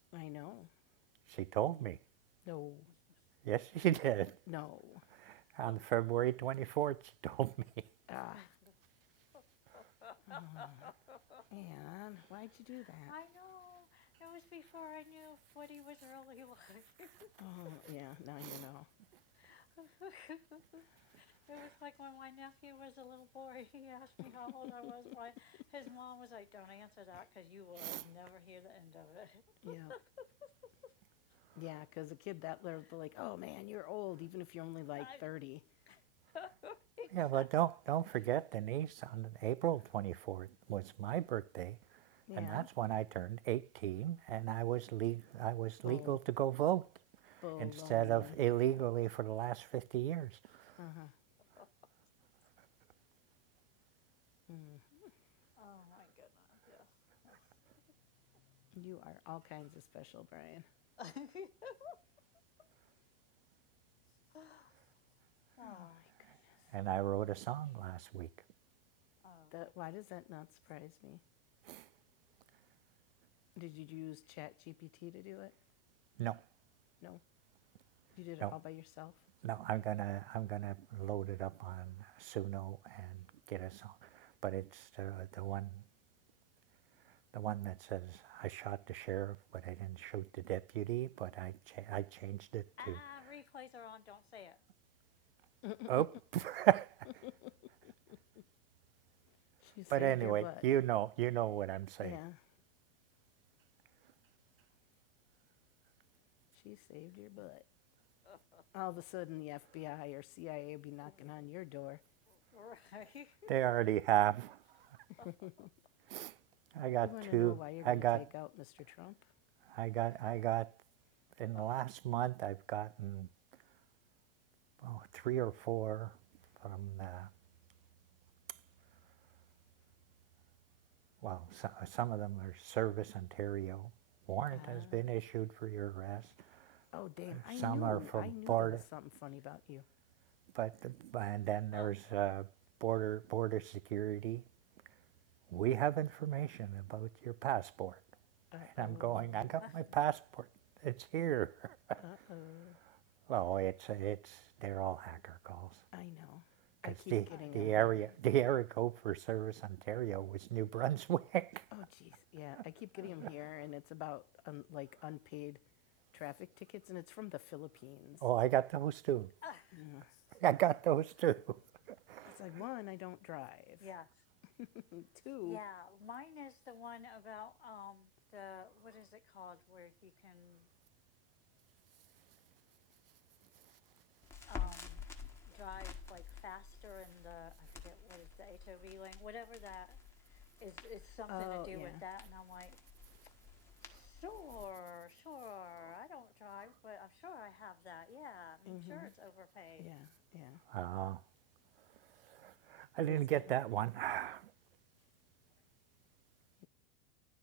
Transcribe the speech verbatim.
I know. She told me. No. Yes, she did. No. On February twenty-fourth, she told me. Ah. Oh. Ann, why'd you do that? I know. It was before I knew what he was really like. Oh, yeah, now you know. It was like when my nephew was a little boy, he asked me how old I was. Why his mom was like, don't answer that because you will never hear the end of it. Yeah. Yeah, because a kid that little, they're like, oh man, you're old, even if you're only like thirty. Yeah, but don't don't forget, Denise, on April twenty-fourth was my birthday, yeah. And that's when I turned eighteen, and I was legal. I was legal oh. to go vote oh, instead oh, of yeah. illegally for the last fifty years. Uh-huh. Mm-hmm. Oh my goodness! Yeah. You are all kinds of special, Brian. Oh. And I wrote a song last week. Oh. That, why does that not surprise me? Did you use Chat G P T to do it? No. No? You did it no. all by yourself? No, I'm gonna I'm gonna load it up on Suno and get a song. But it's the the one the one that says I shot the sheriff, but I didn't shoot the deputy. But I cha I changed it to. Ah, replays are on. Don't say it. Oh. But anyway, you know, you know what I'm saying. Yeah. She saved your butt. All of a sudden, the F B I or C I A will be knocking on your door. Right. They already have. I got you two. Know why you're I got. Take out Mister Trump. I got. I got. In the last month, I've gotten. Oh, three or four from the, well, so, some of them are Service Ontario. Warrant uh, has been issued for your arrest. Oh, damn. I some knew, are from I knew border. There was something funny about you. But, and then there's uh, border, border security. We have information about your passport. Uh, and I'm going, I got my passport. It's here. Uh-oh. Well, it's, it's, they're all hacker calls. I know. Because the, the area, the area code for Service Ontario was New Brunswick. Oh, jeez. Yeah, I keep getting them here, and it's about, um, like, unpaid traffic tickets, and it's from the Philippines. Oh, I got those, too. Yeah. I got those, too. It's like, one, I don't drive. Yeah. Two. Yeah, mine is the one about um, the, what is it called, where you can... Um, drive like faster in the, I forget what is the H O V lane, whatever that is, it's something oh, to do yeah. with that, and I'm like, sure, sure, I don't drive, but I'm sure I have that, yeah, I'm mm-hmm. sure it's overpaid. Yeah, yeah. Uh, I didn't get that one.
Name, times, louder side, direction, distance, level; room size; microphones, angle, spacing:
voice 1, 0.1-0.7 2.4-2.9 4.5-5.1 8.1-8.5 10.3-10.8 11.5-13.1 17.4-18.9 20.9-21.4 24.2-24.4 24.6-25.2 27.1-27.2 29.6-29.9 31.6-35.6 42.3-42.7 45.8-46.2 47.4-48.4 50.8-51.2 54.5-55.2 58.7-60.7 65.6-66.8 69.5-71.2 73.6-75.5 77.0-77.2 78.1-79.2 95.6-96.0 97.2-98.4 99.3-99.4 99.6-100.6 102.0-102.4 106.5-107.6 108.7-112.0 115.1-115.7 117.0-119.3 134.5-135.0 136.9-139.9 148.5-149.6 152.0-152.8 155.9-156.5 156.8-157.9 161.7-165.7 166.1-168.2 169.7-170.2 172.3-173.9 174.6-175.6 191.3-192.0 198.7-199.1 199.8-200.6 203.1-203.4 206.6-206.7, left 23 dB, 35° left, 0.4 m, -47 dB
voice 2, 1.3-2.0 3.4-4.4 5.2-7.9 9.7-9.8 18.4-18.6 21.6-21.7 27.8-28.0 37.1-41.8 42.4-46.9 47.2-50.8 66.7-68.3 71.7-71.9 76.2-76.4 78.4-78.5 79.4-85.8 87.3-93.0 95.9-96.1 96.3-96.9 99.9-102.2 113.5-114.6 116.1-116.4 116.7-117.6 117.8-118.3 119.7-120.7 121.4-123.3 124.8-126.2 126.6-127.3 131.2-133.9 134.3-136.8 137.3-138.8 140.5-142.5 142.8-144.4 145.5-148.0 148.6-150.5 150.8-152.0 153.3-155.8 156.8-157.3 157.5-161.6 162.5-162.6 163.2-163.3 168.2-169.3 170.4-171.6 171.9-172.6 200.7-201.2 202.3-204.5, right 13 dB, 65° right, 0.5 m, -36 dB
voice 3, 9.7-11.6 12.7-17.3 19.3-20.8 21.2-30.9 35.0-35.2 35.9-36.0 36.3-37.5 38.2-38.3 48.1-48.4 48.6-49.1 51.6-51.7 55.6-56.9 57.2-57.4 61.0-62.0 64.3-64.7 65.6-66.0 69.2-69.5 92.8-94.6 107.4-107.5 108.2-108.8 111.0-111.3 112.3-113.6 113.8-113.9 115.2-115.3 115.6-115.7 121.5-121.7 134.5-134.9 141.7-142.2 149.6-149.7 157.3-157.8 158.0-158.2 162.9-163.4 169.4-169.9 173.8-174.2 175.4-180.7 184.5-185.0 185.5-190.0 190.3-192.8 193.2-193.3 193.8-199.9, left 7 dB, 80° left, 0.7 m, -52 dB
Crackle, 184.2-194.7, left 7 dB, 10° left, 1.5 m, -50 dB
11.5 x 4.2 x 7.0 m
figure-of-eight pair, 85°, 31 cm